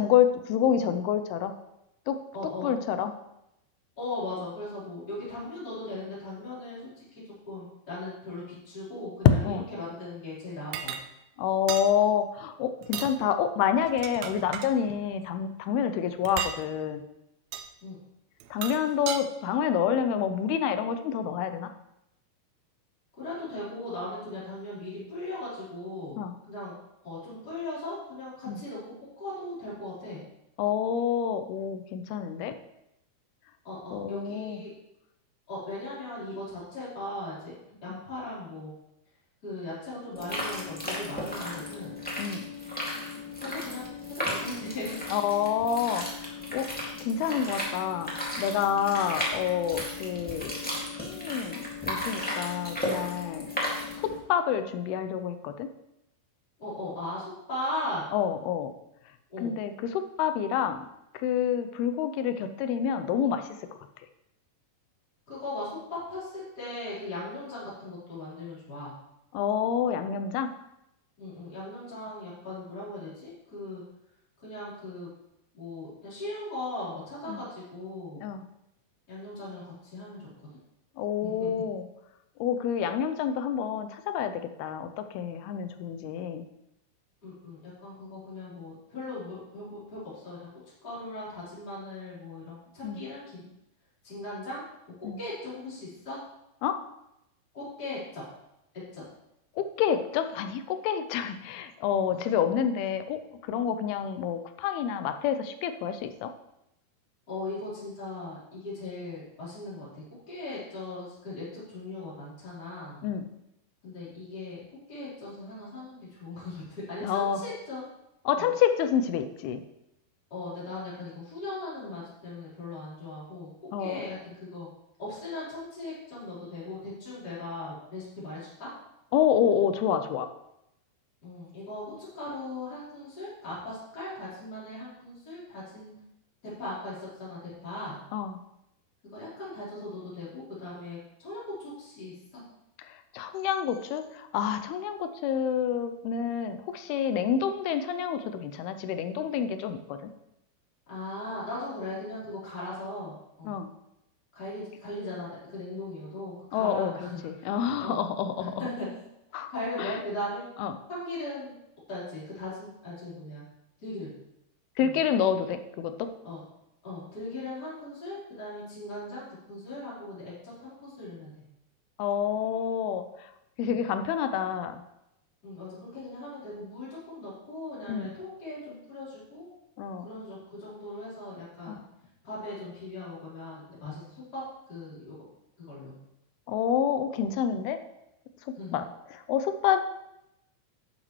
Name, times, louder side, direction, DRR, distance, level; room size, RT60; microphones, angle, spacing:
voice 1, 0.0-1.5 2.1-2.2 2.6-3.2 9.4-9.6 11.4-17.0 18.5-21.7 26.2-26.3 28.5-28.6 30.6-32.6 33.9-34.6 42.2-42.4 45.1-48.1 48.4-50.6 51.0-53.5 53.9-55.7 58.1-58.7 59.4-60.9 61.1-63.5 69.3-70.5 77.3-77.4 78.2-78.4 81.0-81.9 82.4-86.5 92.8-93.0 95.0-95.2 96.6-96.8 99.6-106.3 113.0-113.3 117.0-117.4 118.3-119.6 123.7-124.0 129.1-130.3 138.1-138.4 142.8-150.1 153.5-153.7 156.5-158.6 159.3-159.5 159.8-160.0 160.6-160.7 164.8-166.1 172.0-173.1 173.6-174.8 177.9-178.1 179.8-180.1 181.7-181.8 183.8-184.0 186.5-187.8 188.7-188.8 189.1-189.8, left 8 dB, 85° left, 9 dB, 2.6 m, -28 dB
voice 2, 2.3-2.7 4.0-9.5 9.8-10.9 17.8-18.0 23.2-26.2 26.5-26.7 27.0-30.2 33.6-34.7 35.5-37.4 37.8-38.7 39.4-42.0 43.4-45.0 56.6-58.0 59.3-59.6 65.3-68.9 71.2-73.8 74.4-75.1 75.5-78.2 79.1-80.6 81.2-81.6 87.2-90.5 90.8-93.4 94.0-94.6 95.2-96.2 97.5-98.2 98.9-99.0 102.1-102.2 107.3-113.0 113.8-117.8 118.4-118.5 120.3-123.5 123.8-124.7 125.0-128.7 131.2-135.9 136.4-138.0 139.1-142.4 150.9-153.6 154.3-158.0 158.6-158.9 159.5-160.4 160.9-161.5 161.9-163.5 163.8-164.1 164.8-165.0 166.2-166.4 166.8-171.4 173.6-173.8 175.4-179.5 180.0-181.8 182.2-184.4 184.7-185.2 185.6-186.0 188.5-188.8, left 2 dB, 25° left, -9 dB, 4.5 m, -38 dB
sound 1, 10.7-11.0 11.7-11.9 12.8-13.1 13.8-14.7 16.3-16.6 17.5-17.7 18.4-19.2, right 9 dB, 80° right, 2.1 m, -34 dB
sound 2, 40.1-54.2, left 1 dB, 10° left, 0.5 m, -35 dB
11.5 x 9.0 x 3.2 m, 0.85 s
omnidirectional pair, 4.6 m